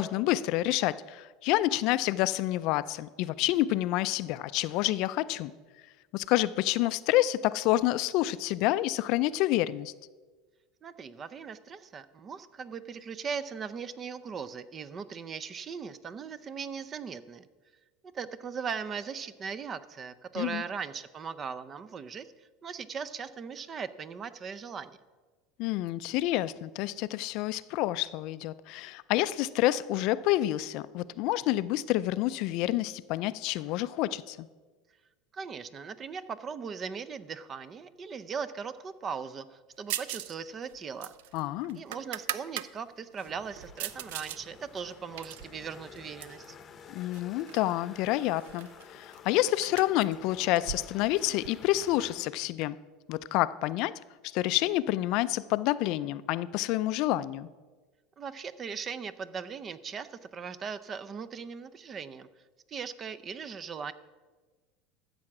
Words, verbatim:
Нужно быстро решать. Я начинаю всегда сомневаться и вообще не понимаю себя, а чего же я хочу. Вот скажи, почему в стрессе так сложно слушать себя и сохранять уверенность? Смотри, во время стресса мозг как бы переключается на внешние угрозы, и внутренние ощущения становятся менее заметны. Это так называемая защитная реакция, которая Мгм. раньше помогала нам выжить, но сейчас часто мешает понимать свои желания. М, интересно, то есть это все из прошлого идет. А если стресс уже появился, вот можно ли быстро вернуть уверенность и понять, чего же хочется? Конечно, например, попробуй замедлить дыхание или сделать короткую паузу, чтобы почувствовать свое тело. А, И можно вспомнить, как ты справлялась со стрессом раньше. Это тоже поможет тебе вернуть уверенность. ну да, вероятно. А если все равно не получается остановиться и прислушаться к себе, вот как понять, что решение принимается под давлением, а не по своему желанию? Вообще-то решения под давлением часто сопровождаются внутренним напряжением, спешкой или же желанием.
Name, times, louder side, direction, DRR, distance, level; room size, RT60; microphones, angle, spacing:
voice 1, 0.0-5.5 6.1-9.9 20.4-20.6 25.6-34.5 41.3-41.8 46.9-52.8 53.1-54.0 54.3-57.5, left 15 dB, 60° left, 16 dB, 0.4 m, -28 dB
voice 2, 10.8-17.5 18.1-25.0 35.3-41.1 41.7-46.6 58.2-62.3 62.7-63.9, right 6 dB, 30° right, 14 dB, 0.5 m, -39 dB
sound 1, 39.9-40.4 40.6-42.7 43.2-44.4 44.8-46.5 47.1-47.7 48.0-48.1 48.4-51.5, right 13 dB, 85° right, 0.4 m, -39 dB
sound 2, 43.2-52.3, left 6 dB, 30° left, 0.8 m, -51 dB
13.0 x 7.6 x 6.0 m, 1.3 s
supercardioid pair, 130°, 0 cm